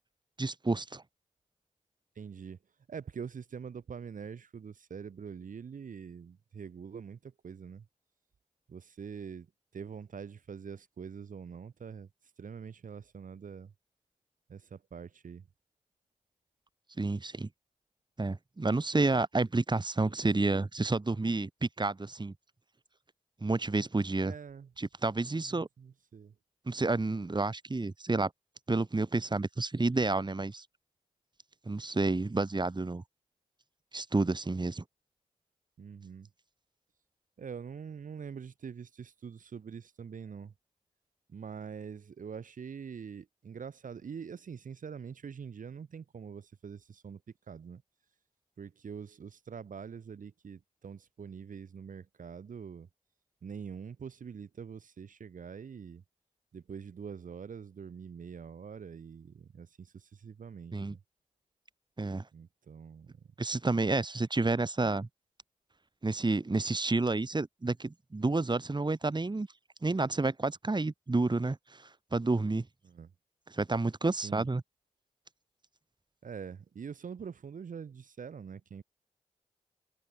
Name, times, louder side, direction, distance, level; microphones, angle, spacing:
voice 1, 0.4-1.0 17.0-17.5 18.2-22.3 23.4-24.3 24.8-25.7 26.7-28.3 28.7-30.6 31.7-33.0 33.9-34.8 60.7-60.9 62.0-62.2 63.4-65.1 66.0-69.5 69.8-72.6 73.5-74.6, right 3 dB, 30° right, 3.1 m, -30 dB
voice 2, 2.2-2.6 2.9-7.9 8.7-9.5 9.7-12.1 12.4-13.7 14.5-15.4 24.2-24.7 25.4-26.3 35.8-36.3 37.4-40.5 41.3-47.2 47.5-47.8 48.6-52.9 53.4-56.0 56.5-61.0 62.3-63.2 72.8-73.1 74.2-74.5 76.2-78.8, right 6 dB, 65° right, 3.7 m, -44 dB
supercardioid pair, 40°, 15 cm